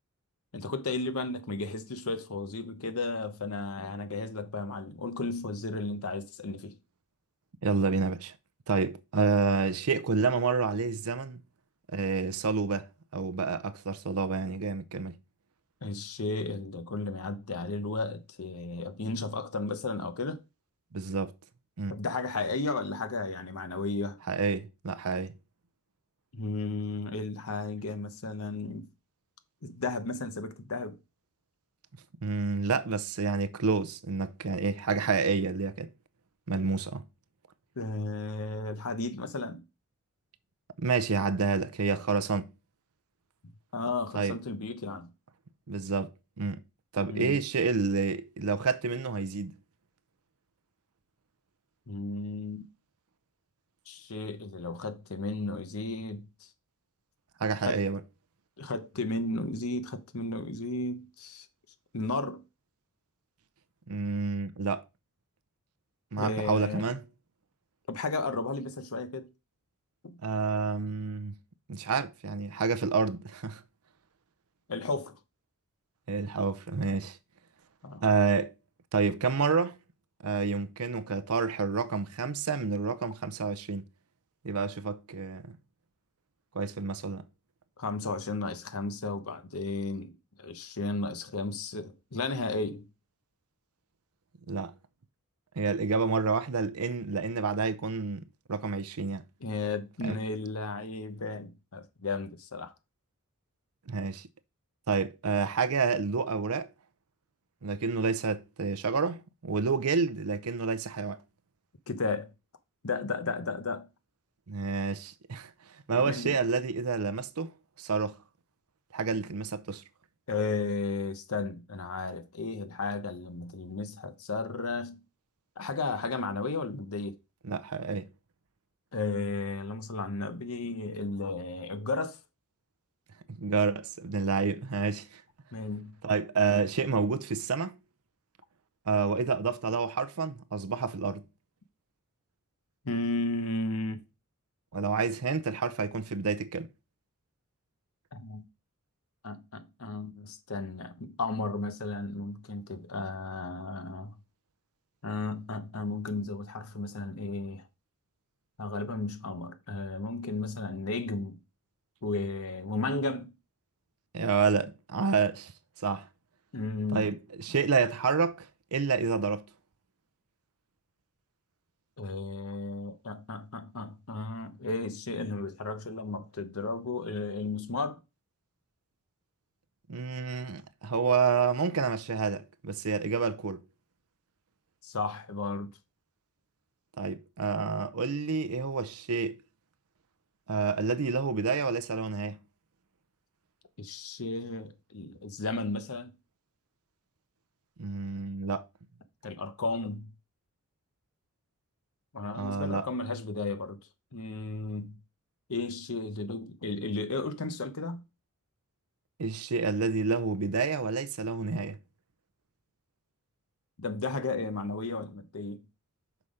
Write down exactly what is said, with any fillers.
انت كنت قايل لي بقى انك مجهز لي شويه فوازير كده، فانا انا جاهز لك بقى يا معلم. قول كل الفوازير اللي انت عايز تسالني فيه. يلا بينا يا باشا. طيب، آه شيء كلما مر عليه الزمن آه صلب أو بقى أكثر صلابة، يعني جاية من الكلمة دي. الشيء اللي كل ما يعدي عليه الوقت آه، بينشف اكتر مثلا او كده. بالظبط. طب مم. ده حاجه حقيقيه ولا حاجه يعني معنويه؟ حقيقي، لا حقيقي. مم، ايه الحاجه مثلا؟ الذهب مثلا، سبيكة الذهب. مم. لا بس يعني كلوز، إنك يعني إيه، حاجة حقيقية اللي هي كده ملموسة. اه آه، الحديد مثلا. ماشي، هعديها لك، هي خرسانة. اه، خرسانة طيب. البيوت يعني. بالظبط. مم. طب إيه مم. الشيء اللي لو خدت منه هيزيد؟ مم. الشيء اللي لو خدت منه يزيد. حاجة حقيقية خدت بقى. خدت منه يزيد، خدت منه يزيد. النار. مم. لا. معاك محاولة آه. كمان. طب حاجة قربها لي مثلا شوية كده. أم... مش عارف، يعني حاجة في الأرض. الحفر. ايه الحوافر، ماشي. آه. آه طيب، كم مرة آه يمكنك طرح الرقم خمسة من الرقم خمسة وعشرين؟ يبقى أشوفك آه كويس في المثل ولا لأ. خمسة وعشرين ناقص خمسة، وبعدين عشرين ناقص خمسة لا نهائية. لا، هي الإجابة مرة واحدة، لأن لأن بعدها يكون رقم عشرين يعني. يا ابن فاهم. اللعيبة. جامد الصراحة. ماشي. طيب، آه حاجة له أوراق لكنه ليست شجرة، وله جلد لكنه ليس حيوان. كتاب. ده ده ده ده ده ماشي. ما هو الشيء الذي إذا لمسته صرخ؟ الحاجة اللي تلمسها بتصرخ. إيه، استنى، انا عارف ايه الحاجة اللي لما تلمسها تصرخ. حاجة حاجة معنوية ولا مادية؟ لا، حقيقية. إيه، اللهم صل على النبي. ال- الجرس. جرس ابن اللعيب، ماشي. من طيب، آه شيء موجود في السماء، آه وإذا أضفت له حرفا أصبح في الأرض. مم. ولو عايز هنت، الحرف هيكون في بداية الكلمة. آه، آه، آه. استنى. قمر مثلا ممكن تبقى. آه، آه، آه. ممكن نزود حرف مثلا ايه. آه، غالبا مش قمر. آه، ممكن مثلا نجم. و... ومنجم. يا ولد، عاش، صح. مم. طيب، شيء لا يتحرك إلا إذا ضربته. آه، آه، آه، آه، آه. آه. ايه الشيء اللي ما بيتحركش إلا لما بتضربه؟ آه، المسمار. مم هو ممكن أمشيها لك، بس هي الإجابة الكورة. صح برضه. طيب، آه قول لي إيه هو الشيء آه الذي له بداية وليس له نهاية. الشيء. الزمن مثلا. مم لا. الأرقام. أنا بالنسبة آه لي الأرقام لا. ملهاش بداية برضه. مم. إيه الشيء اللي له اللي إيه، قلت تاني السؤال كده. إيه الشيء الذي له بداية وليس له نهاية؟ ده ده حاجة إيه، معنوية ولا مادية؟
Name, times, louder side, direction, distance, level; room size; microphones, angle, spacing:
voice 1, 0.5-6.8 15.8-20.4 21.9-24.2 26.3-28.9 29.6-31.0 37.8-39.6 43.7-45.1 47.1-47.4 51.9-52.7 53.9-56.3 57.6-57.8 58.6-61.5 61.9-62.4 66.2-66.9 67.9-69.3 70.0-70.2 74.7-75.2 77.8-78.0 87.8-92.9 99.4-102.7 111.9-112.3 112.8-113.9 115.9-116.4 120.3-125.0 125.6-127.2 128.9-132.2 135.5-136.0 142.8-144.0 148.1-148.4 149.2-154.1 155.0-157.6 158.6-161.4 162.0-163.3 166.5-167.2 172.0-178.0 184.8-185.7 193.8-196.2 199.2-200.1 202.1-203.8 204.1-205.0 205.5-208.0 213.8-215.7, left 3 dB, 80° left, 1.0 m, -34 dB
voice 2, 7.6-8.3 8.7-11.4 11.9-12.9 13.1-15.2 20.9-21.3 21.8-21.9 24.3-25.3 32.2-35.9 36.5-37.0 40.8-42.5 44.1-44.4 45.7-46.1 46.4-46.6 46.9-49.5 57.4-58.0 63.9-64.8 66.1-67.0 70.2-71.4 71.7-73.6 76.1-77.2 78.0-78.5 78.9-79.8 80.2-83.8 84.4-85.5 86.5-87.2 94.5-94.7 95.6-99.2 100.0-100.2 103.9-104.3 104.9-106.7 107.6-111.2 114.5-115.5 115.9-117.5 117.8-118.2 118.9-119.8 127.4-128.1 133.3-135.2 136.0-137.8 138.9-141.2 144.7-146.7 164.1-165.5 165.8-166.1 166.9-169.4 179.9-183.6 187.0-189.4 190.5-192.4 197.8-198.6 202.3-202.9 209.2-211.8, right 5 dB, 85° right, 0.7 m, -29 dB
6.0 x 5.5 x 5.0 m
head